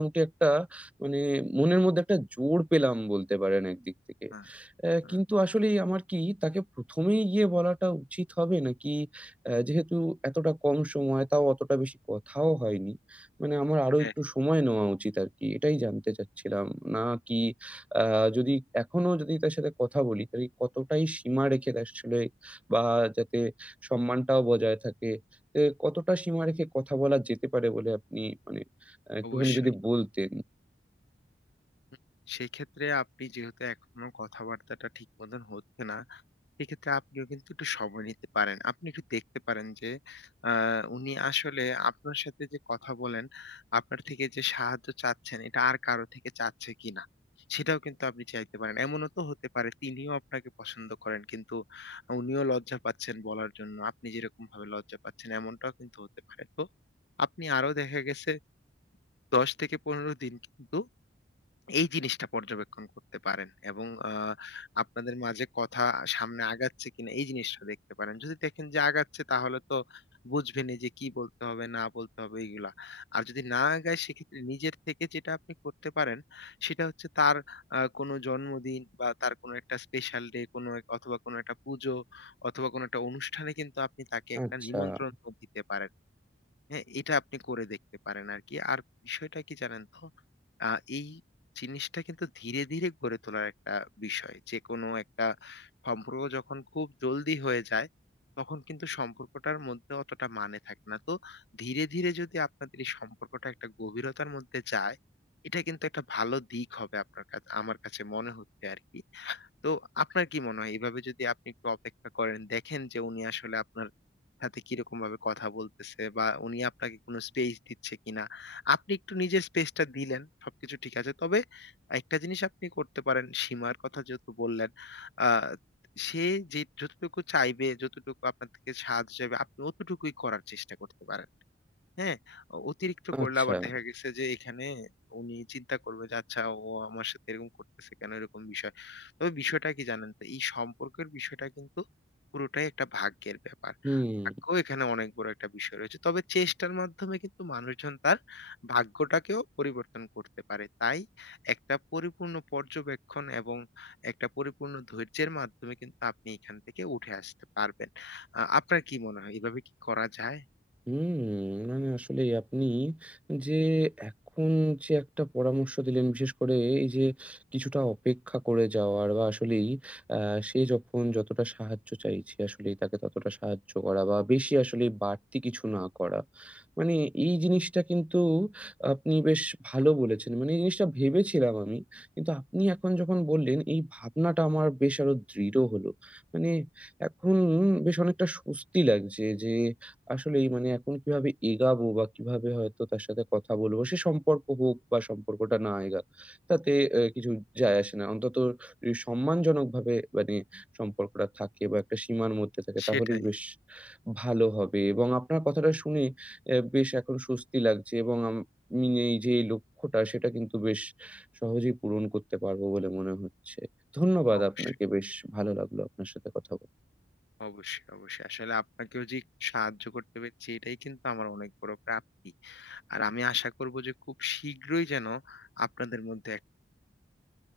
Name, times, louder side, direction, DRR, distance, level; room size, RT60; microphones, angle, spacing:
voice 1, 0.0-3.8 4.2-16.2 16.4-25.2 25.5-28.6 29.1-30.4 84.4-85.0 133.1-133.7 143.8-144.3 160.9-208.4 208.7-213.6 213.9-216.1, right 1 dB, 10° right, 0.5 m, -28 dB
voice 2, 29.2-29.7 32.3-36.2 36.7-39.2 39.5-47.1 47.5-56.1 56.4-56.7 57.2-58.4 59.3-60.9 61.7-62.9 63.2-69.8 70.2-75.4 75.8-85.9 86.7-87.8 88.1-90.1 90.6-91.2 91.6-97.9 98.4-103.1 103.4-105.0 105.5-111.3 111.6-111.8 112.1-113.9 114.4-125.6 126.0-127.9 128.2-128.3 128.7-130.6 131.1-131.3 132.0-137.5 137.8-141.8 142.3-144.0 144.4-150.1 150.5-160.4 202.8-203.3 214.3-214.7 217.4-222.0 222.4-223.9 224.2-226.4, left 4 dB, 75° left, 1.3 m, -33 dB
open air
head